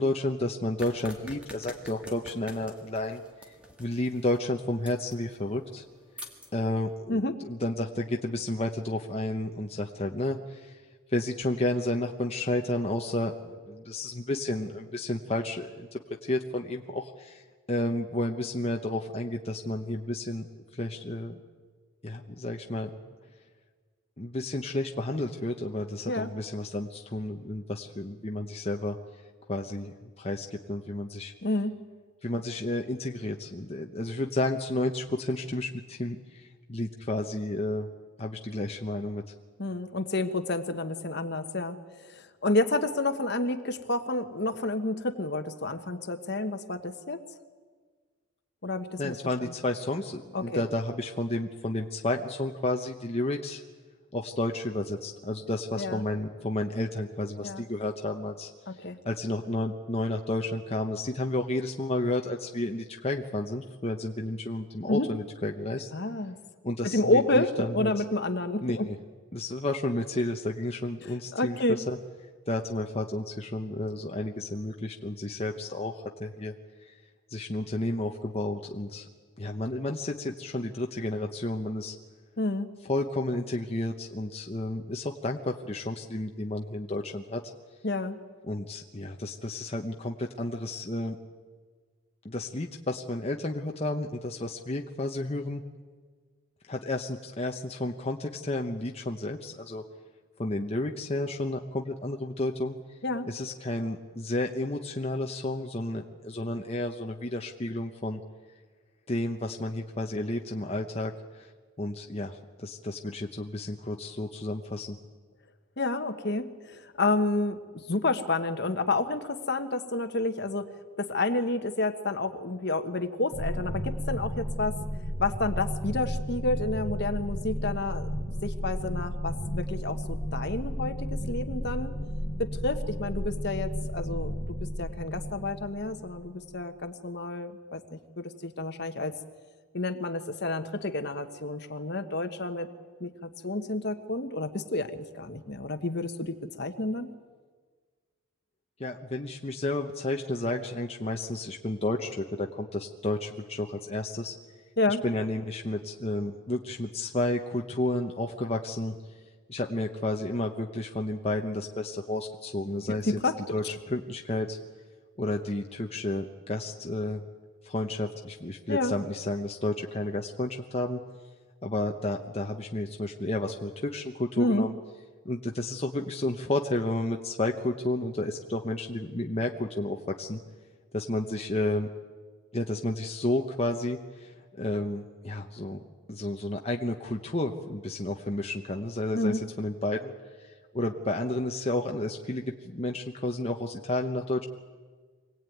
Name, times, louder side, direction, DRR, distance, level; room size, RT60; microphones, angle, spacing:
voice 1, 0.0-5.8 6.2-10.8 11.1-20.5 20.7-21.3 22.0-22.9 24.2-29.0 29.5-31.3 32.2-37.9 38.2-39.2 49.0-53.6 54.1-65.9 66.6-67.9 68.6-69.0 69.3-72.0 72.5-76.5 76.8-77.0 77.3-79.1 79.4-82.0 82.8-87.4 88.5-91.2 92.2-95.6 96.7-99.8 100.4-102.8 103.2-108.2 109.1-111.5 111.8-115.0 148.8-154.3 155.0-158.9 159.5-163.1 163.5-164.6 165.2-167.2 167.6-171.0 171.6-174.7 175.2-180.4 180.9-181.9 182.5-185.8 186.1-190.1 190.4-194.5, left 1 dB, 30° left, 2 dB, 0.9 m, -31 dB
sound 1, 0.8-7.0, equal, 5° right, 2.1 m, -48 dB
voice 2, 31.4-31.8 39.6-41.8 42.1-47.2 48.6-49.5 50.3-50.6 55.8-56.0 57.4-57.6 58.7-59.0 64.9-65.1 65.9-66.4 66.8-68.9 71.3-71.8 82.4-82.7 87.8-88.2 103.0-103.3 115.8-120.7 121.0-124.8 125.2-128.1 128.4-132.0 132.4-139.1 139.7-142.7 143.0-147.1 154.8-155.0 162.9-163.4 163.6-163.7 168.7-169.0 174.4-174.7 189.1-189.4, left 2 dB, 50° left, 8 dB, 1.3 m, -30 dB
sound 2, 123.3-136.6, equal, 10° left, 3.1 m, -33 dB
25.0 x 18.0 x 9.3 m, 1.5 s
head